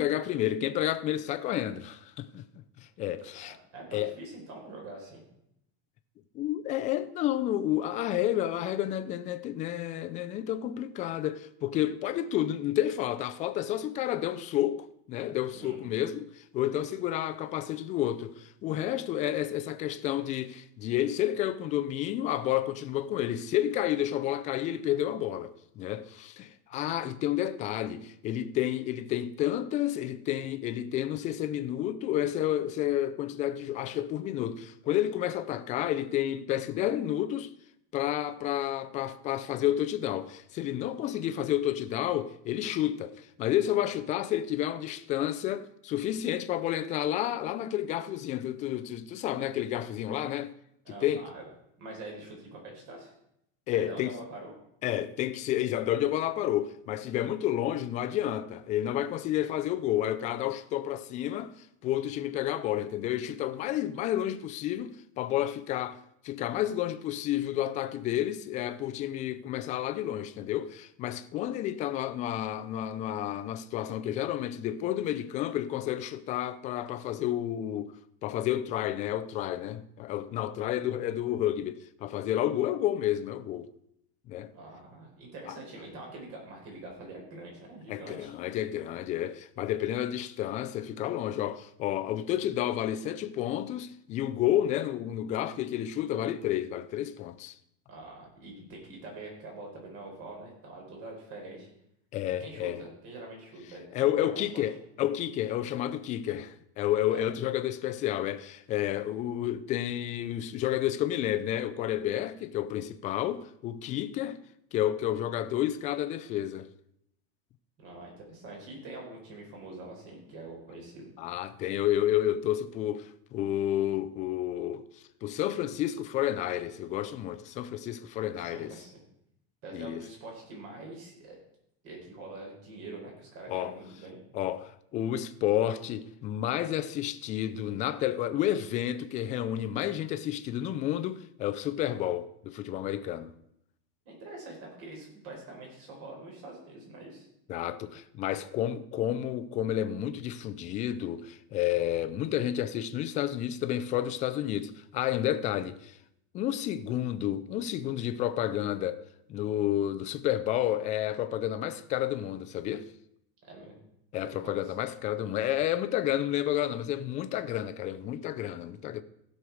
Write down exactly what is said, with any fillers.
pegar primeiro. Quem pegar primeiro sai correndo. É, é, é difícil então jogar assim. É, não, a regra, a regra não é, não é- não é- não é nem tão complicada, porque pode tudo, não tem falta. A falta é só se o cara der um soco, né? Der um soco Hum, mesmo, ou então segurar o capacete do outro. O resto é essa essa questão de, de ele, se ele caiu com domínio, a bola continua com ele. Se ele caiu, deixou a bola cair, ele perdeu a bola, né? Ah, e tem um detalhe, ele tem, ele tem tantas, ele tem, ele tem, não sei se é minuto ou essa é, essa é a quantidade de, jo- acho que é por minuto. Quando ele começa a atacar, ele tem, parece que dez minutos para fazer o touchdown. Se ele não conseguir fazer o touchdown, ele chuta. Mas ele só vai chutar se ele tiver uma distância suficiente para a bola entrar lá, lá naquele garfozinho. Tu, tu, tu- tu sabe, né? Aquele garfozinho lá, né? Que ah, tem. ah, mas aí ele chuta de qualquer distância. É, Até onde tem, a bola parou. É, tem que ser exato de onde a bola parou. Mas se estiver muito longe, não adianta. Ele não vai conseguir fazer o gol. Aí o cara dá o chutão pra cima pro outro time pegar a bola, entendeu? Ele chuta o mais, mais longe possível pra bola ficar, ficar mais longe possível do ataque deles, é, pro time começar lá de longe, entendeu? Mas quando ele tá numa, numa, numa, numa- numa situação que geralmente depois do meio de campo, ele consegue chutar pra pra fazer o. Para fazer o try, né? É o try, né? É o- não, o try é do, é do rugby. Para fazer lá o gol, é o gol mesmo, é o gol, né? Ah, interessante. Então aquele, ga- mas aquele garfo ali é grande, né? É Gigante. grande, é grande, é. Mas dependendo da distância, fica longe. Ó, ó, o touchdown vale sete pontos e o gol, né, no, no garfo que ele chuta, vale três, vale três pontos. Ah, e tem que ir também, porque a bola também não é oval, né? Então ela é toda diferente. Quem chuta? Quem geralmente chuta? É É o, é o o oval. kicker, é o kicker, é o chamado kicker. É, o, é, o- é outro jogador especial. É, é, o- tem os jogadores que eu me lembro, né? O quarterback, que é o principal, o kicker, que é o, que é o jogador e escada da defesa. Não, é interessante. E tem algum time famosão assim, que é o conhecido? Ah, tem. Eu, eu, eu, eu torço pro, pro, pro, pro São Francisco forty-niners. Eu gosto muito. São Francisco São forty-niners. Francisco. Deve ser um dos Isso. esportes que mais é, é que rola dinheiro, né? Que os caras ganham Ó, muito bem. ó, o esporte mais assistido na tele, o evento que reúne mais gente assistida no mundo é o Super Bowl do futebol americano. É interessante, né? Porque isso basicamente só rola nos Estados Unidos, não é isso? Exato, mas como, como, como ele é muito difundido, é, muita gente assiste nos Estados Unidos e também fora dos Estados Unidos. Ah, e um detalhe, um segundo, um segundo de propaganda no, do Super Bowl é a propaganda mais cara do mundo, sabia? É mesmo. É a propaganda mais cara do mundo. É, é muita grana, não me lembro agora não, mas é muita grana, cara, é muita grana, muita grana.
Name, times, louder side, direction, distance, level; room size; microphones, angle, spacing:
voice 1, 0.0-2.4 2.8-3.6 3.9-4.1 6.3-37.5 37.9-50.5 51.0-51.3 53.7-54.1 54.8-61.5 61.8-66.0 66.2-78.0 78.2-83.7 84.3-84.5 85.5-85.6 87.9-97.5 102.1-102.8 103.9-114.4 114.7-116.7 121.2-124.9 125.2-128.7 129.7-130.0 133.5-133.7 134.3-143.3 147.5-156.0 156.3-159.0 159.3-162.9 164.1-169.0, left 12 dB, 25° left, 0.4 m, -30 dB
voice 2, 3.4-5.2 15.5-15.8 26.7-26.9 50.8-51.4 51.8-53.1 53.7-54.5 84.5-88.3 97.9-101.7 102.4-104.6 107.1-107.2 117.8-121.1 128.4-129.0 129.6-131.4 131.8-134.2 144.0-147.3 163.4-163.8 164.2-164.7, right 2 dB, 45° right, 4.3 m, -45 dB
15.5 x 6.5 x 4.7 m
supercardioid pair, 165°, 32 cm